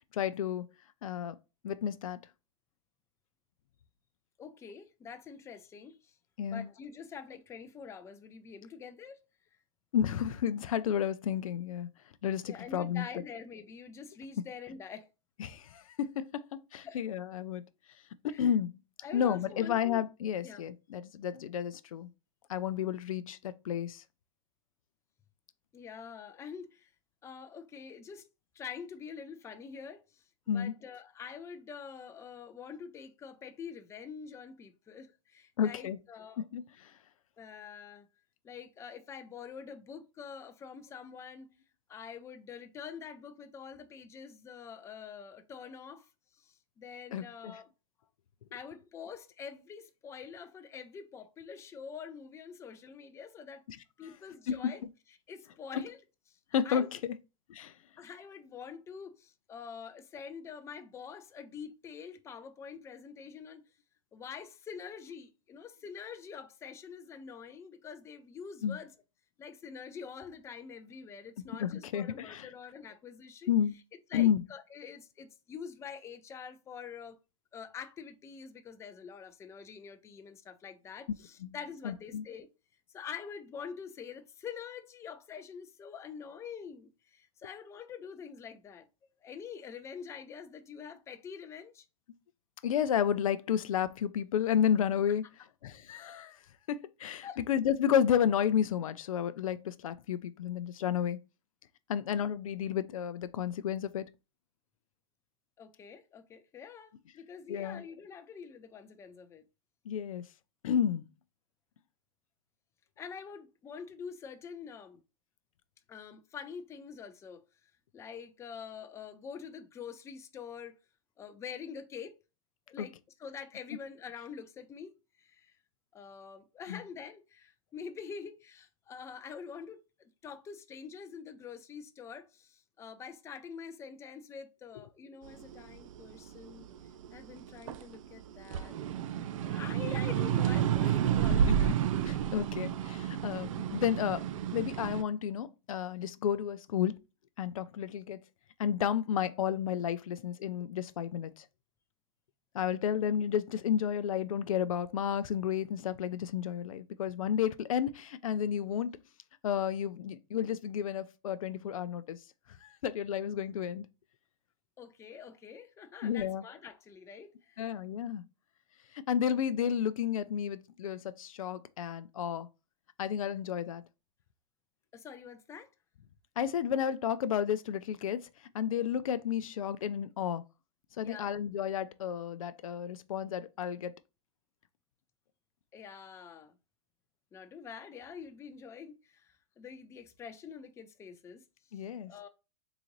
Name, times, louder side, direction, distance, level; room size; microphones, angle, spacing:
voice 1, 0.1-0.6 1.0-1.4 1.6-2.2 6.4-6.7 9.9-11.9 12.2-13.0 15.4-16.4 16.7-17.6 18.2-18.7 19.1-22.1 22.5-24.0 30.5-30.7 35.6-36.0 36.4-36.9 47.1-47.5 53.7-53.8 54.5-54.6 56.5-56.8 57.5-57.7 68.6-68.8 71.6-72.5 73.5-73.7 74.1-74.4 81.4-81.5 81.8-82.2 92.6-95.2 95.6-96.4 96.7-101.2 101.9-104.0 107.5-107.8 109.9-110.2 110.6-111.1 122.8-122.9 126.7-126.8 141.3-141.4 142.0-144.2 144.5-146.9 147.4-148.2 148.6-151.4 152.5-159.0 159.4-162.2 162.6-163.9 166.0-166.4 167.6-168.2 168.9-172.5 173.0-173.8 176.4-178.2 178.5-180.4 181.0-183.9 191.7-192.1, left 9 dB, 85° left, 0.4 m, -31 dB
voice 2, 4.4-6.2 6.4-9.2 12.5-15.1 16.8-17.0 18.3-18.5 19.0-20.0 20.4-20.6 25.7-26.9 27.2-28.3 28.5-30.2 30.5-36.5 37.4-38.1 38.4-41.5 41.9-46.1 46.3-47.7 48.5-53.6 54.0-54.8 55.3-56.0 56.6-56.9 58.0-63.6 64.1-68.9 69.4-73.5 74.1-77.2 77.5-82.5 82.9-88.9 89.2-91.9 97.2-97.4 105.6-109.5 113.0-115.0 115.9-117.4 117.9-120.8 121.2-122.2 122.7-122.9 123.2-124.9 125.2-125.6 125.9-136.7 137.1-138.8 139.2-141.8 164.8-167.8 174.9-175.7 181.0-181.3 185.7-186.5 187.3-192.3, left 6 dB, 15° left, 0.4 m, -46 dB
sound 1, 135.4-138.0 138.4-145.0, right 9 dB, 75° right, 0.4 m, -30 dB
3.8 x 2.5 x 3.0 m
hypercardioid pair, 120°, 17 cm